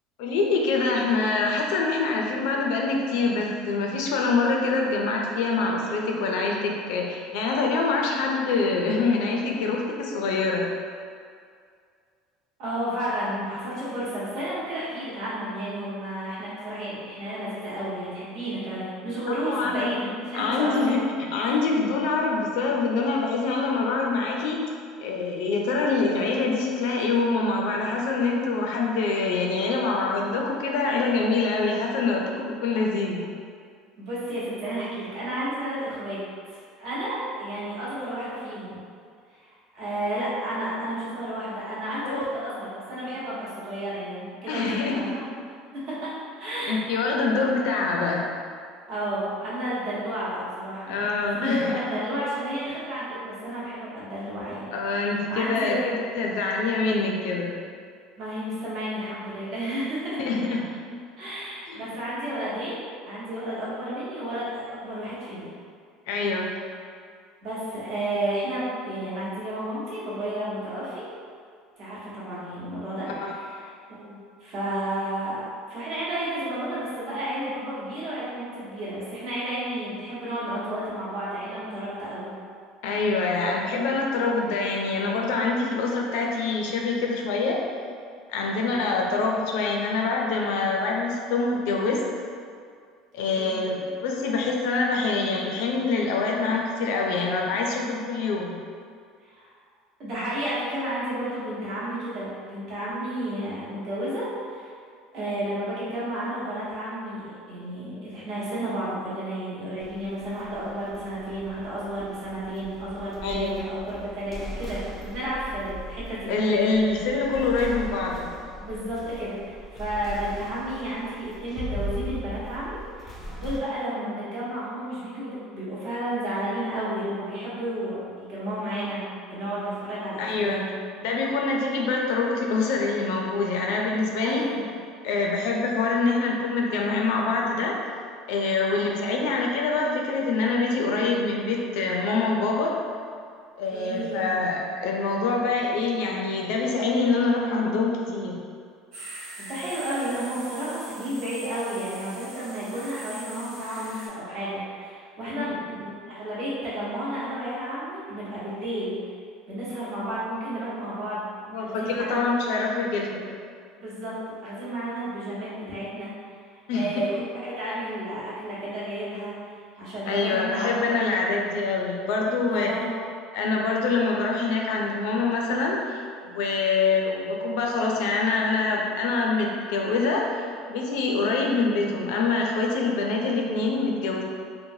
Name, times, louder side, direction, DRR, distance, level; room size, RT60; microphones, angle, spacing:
voice 1, 0.2-10.7 19.4-19.9 20.3-21.0 21.3-24.6 25.0-33.2 42.0-42.2 44.5-45.0 46.7-48.3 50.9-51.8 54.7-57.5 60.2-60.6 61.7-61.8 66.1-66.6 73.1-73.3 82.8-87.6 88.3-92.0 93.1-98.5 113.2-113.6 116.3-118.3 130.2-130.6 131.0-134.4 135.0-137.8 138.3-142.7 143.6-148.3 155.4-155.6 161.5-163.3 166.7-167.1 170.1-172.7 173.3-184.2, left 4 dB, 75° left, 0 dB, 0.4 m, -25 dB
voice 2, 12.6-21.1 21.4-21.6 34.0-38.8 39.3-45.2 45.8-46.1 46.4-47.0 48.9-55.9 58.2-60.5 61.2-65.5 67.4-71.0 71.8-75.4 75.7-82.3 88.5-88.7 93.4-93.5 99.3-99.5 100.0-104.7 105.1-116.3 118.6-129.0 129.3-130.8 134.2-134.6 143.7-144.3 149.0-159.0 159.5-162.2 163.8-164.2 164.4-166.1 166.7-167.1 167.5-170.7 172.5-172.9, right 1 dB, 50° right, -9 dB, 1.0 m, -32 dB
sound 1, 109.8-123.6, equal, 15° left, 0.4 m, -39 dB
sound 2, 148.9-154.1, right 1 dB, 70° right, 1.1 m, -42 dB
3.1 x 2.1 x 2.6 m, 2.2 s
cardioid pair, 155°, 0 cm